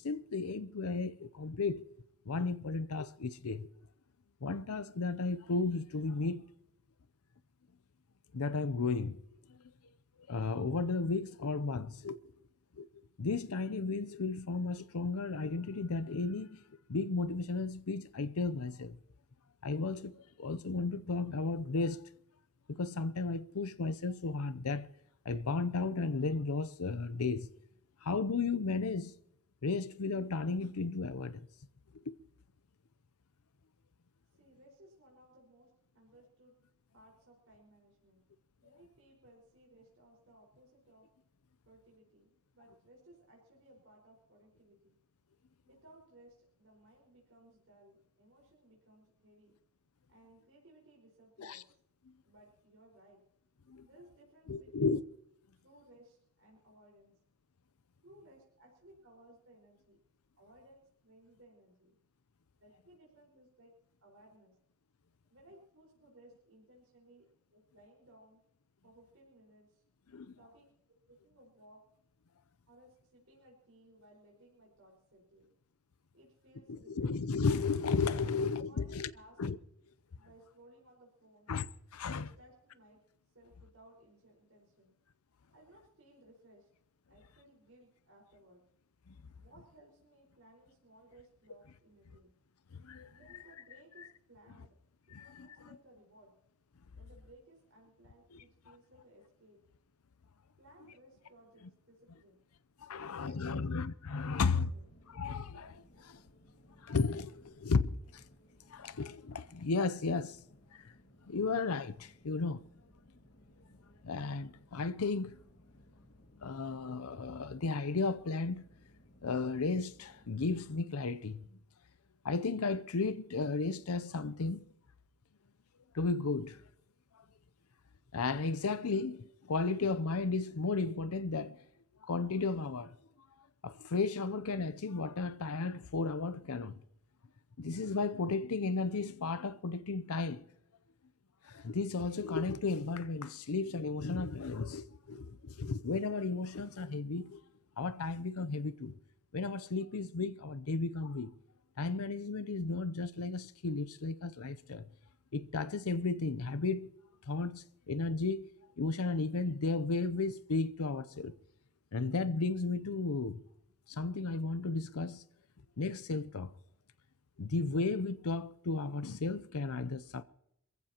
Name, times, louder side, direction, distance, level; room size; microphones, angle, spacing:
voice 1, 0.0-1.8 2.3-3.7 4.4-6.4 8.3-9.2 10.3-12.2 12.8-12.9 13.2-16.6 16.9-19.0 19.6-22.1 22.7-24.9 25.2-27.5 28.0-29.1 29.6-31.5 51.4-51.6 53.7-53.9 54.5-55.0 70.1-70.3 76.7-79.1 79.4-79.6 81.5-81.7 81.9-82.3 89.1-89.2 92.8-93.2 95.1-95.5 98.3-98.4 102.8-104.7 105.1-106.2 106.8-108.2 108.7-110.4 110.7-110.8 111.3-112.6 114.0-115.4 116.4-118.6 119.2-121.5 122.2-124.6 125.9-126.6 128.1-131.6 132.0-133.0 133.6-136.8 137.6-140.5 141.4-147.4 147.8-149.0 149.3-151.3 151.8-154.9 155.3-156.9 157.3-158.5 158.8-161.3 161.9-163.4 163.9-165.2 165.8-166.5 167.4-170.2, left 4 dB, 85° left, 0.6 m, -34 dB
voice 2, 34.3-36.5 36.9-38.2 38.6-41.1 41.6-42.3 42.5-44.9 45.6-49.5 50.1-51.7 52.2-53.2 53.8-55.0 55.5-57.2 58.0-60.0 60.3-61.9 62.6-63.7 64.0-64.6 65.3-68.4 68.8-69.8 70.4-70.7 71.1-71.8 72.7-75.5 76.1-77.1 78.2-79.4 80.1-81.5 82.0-83.0 83.3-85.0 85.5-86.7 87.1-88.6 89.4-92.3 93.0-94.7 95.1-96.3 96.9-99.6 100.6-102.4 102.9-103.7 104.3-104.8, right 1 dB, 65° right, 4.9 m, -61 dB
sound 1, 104.1-120.8, left 1 dB, 55° left, 2.0 m, -62 dB
27.0 x 15.0 x 2.9 m
head